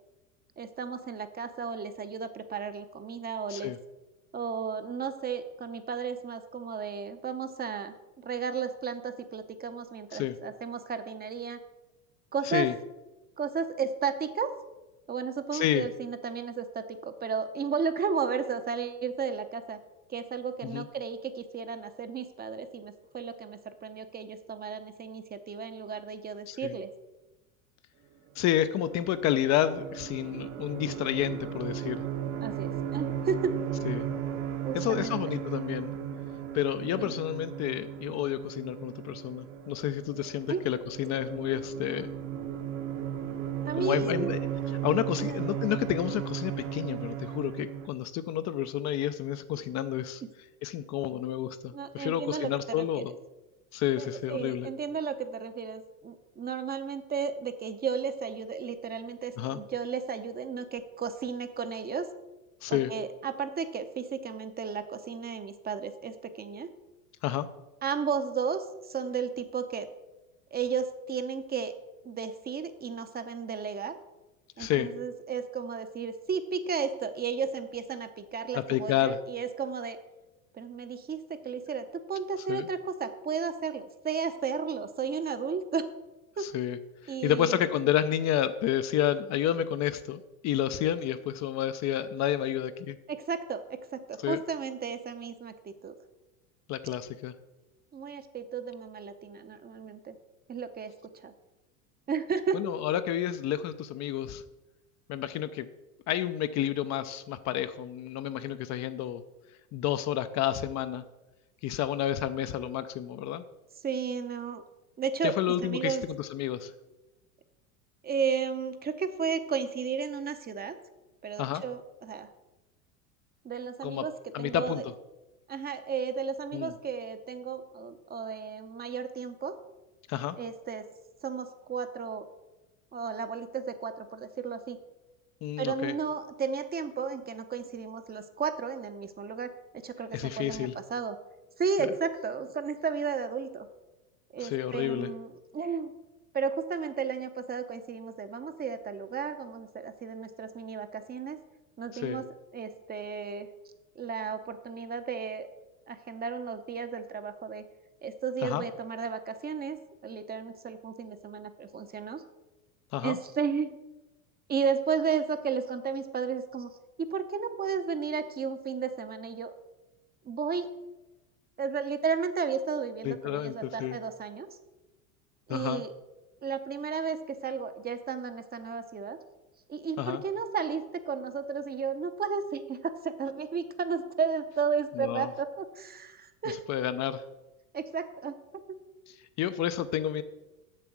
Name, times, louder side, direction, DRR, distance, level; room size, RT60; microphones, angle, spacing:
voice 1, 0.6-3.7 4.3-11.6 12.3-12.7 13.4-14.5 15.1-19.8 20.1-26.9 32.4-33.5 34.6-35.2 36.9-37.1 40.5-40.6 43.6-44.3 45.2-45.4 49.7-49.8 51.7-52.5 52.8-53.2 54.0-62.1 62.7-66.7 67.8-69.9 70.5-71.7 72.0-74.0 74.6-80.0 80.5-85.8 86.4-86.5 87.1-87.7 93.1-95.9 97.9-100.2 100.5-101.3 102.1-102.6 113.8-114.6 115.0-115.3 115.6-116.0 118.0-120.8 121.2-122.3 123.4-124.1 124.4-124.8 125.5-129.6 130.4-130.9 131.2-132.3 132.9-134.8 135.6-139.5 139.8-141.2 141.6-143.7 144.3-145.9 146.3-151.4 151.8-152.3 152.5-153.5 154.0-155.5 155.9-157.6 158.0-159.8 160.0-162.2 163.0-163.8 164.5-166.7 167.0-169.5 170.2-170.7 171.6-174.5 175.5-175.9 176.4-179.2 179.7-186.6 187.7-188.8, right 6 dB, 20° right, 10 dB, 0.7 m, -33 dB
voice 2, 15.5-15.9 20.7-20.9 26.5-26.8 28.4-32.0 33.8-34.1 34.7-35.9 36.5-42.1 43.7-44.4 44.8-50.2 50.6-53.1 53.7-54.7 59.4-59.6 62.6-62.9 67.2-67.5 74.6-74.9 78.5-79.2 82.5-82.7 86.4-86.8 87.0-93.0 94.2-94.4 96.7-97.3 102.5-104.4 105.1-105.7 106.1-109.2 109.7-111.0 111.6-113.4 115.4-116.7 121.4-121.6 123.8-124.0 124.3-124.8 126.5-126.7 130.1-130.4 135.4-135.9 140.1-140.7 144.4-145.1 152.0-152.2 158.4-158.6 162.9-163.2 173.0-174.0 175.5-175.8 180.0-180.2 185.0-185.3 186.7-187.2 189.4-190.2, left 11 dB, 40° left, 11 dB, 0.6 m, -30 dB
sound 1, 28.4-47.9, right 10 dB, 65° right, 1.4 m, -36 dB
7.5 x 6.8 x 6.0 m, 1.1 s
hypercardioid pair, 95°, 43 cm